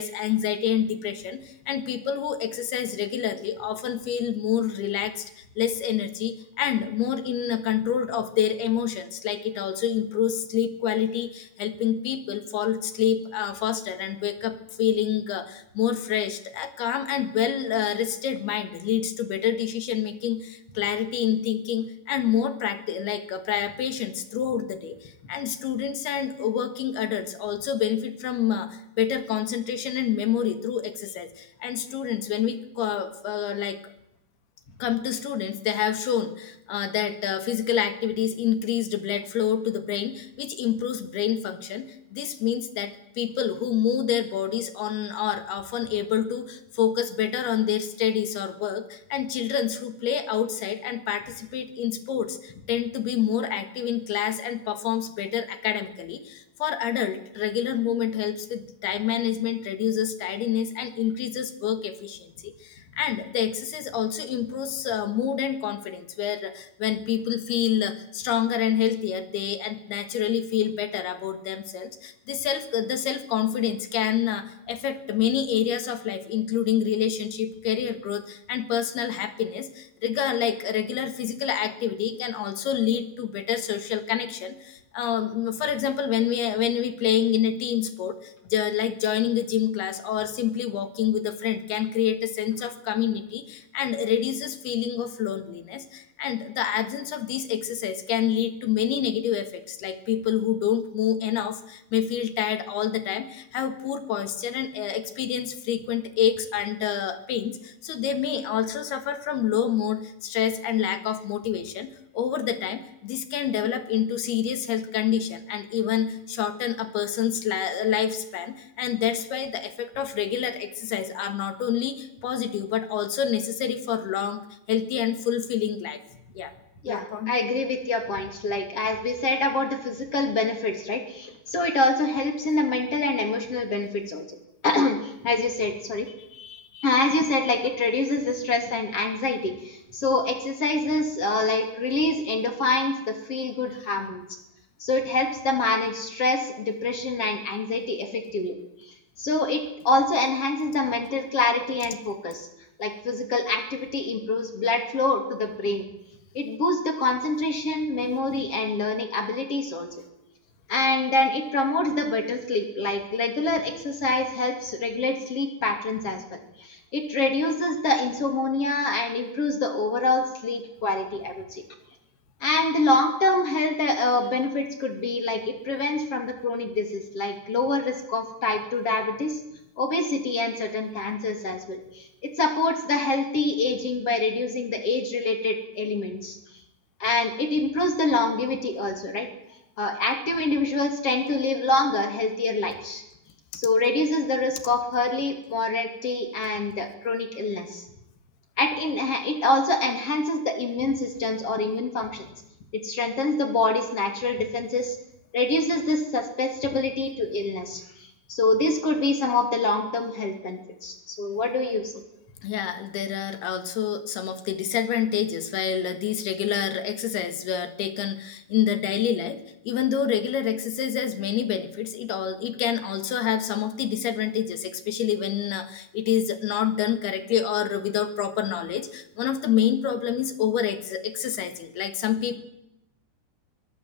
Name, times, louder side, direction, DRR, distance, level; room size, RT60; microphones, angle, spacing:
voice 1, 0.0-33.8 34.8-124.4 124.7-126.0 126.4-126.5 126.9-127.4 136.3-136.9 212.4-232.4, left 10 dB, 70° left, 11 dB, 3.5 m, -27 dB
voice 2, 126.8-134.4 134.6-136.1 136.8-144.2 144.8-148.6 149.2-152.5 152.8-155.8 156.3-159.9 160.7-171.6 172.4-179.4 179.8-182.1 182.4-186.4 187.0-189.3 189.8-193.0 193.5-197.8 198.6-202.3 202.7-205.0 205.3-207.8 208.3-211.9, left 3 dB, 40° left, 6 dB, 3.3 m, -25 dB
23.5 x 17.5 x 7.8 m, 0.83 s
omnidirectional pair, 4.8 m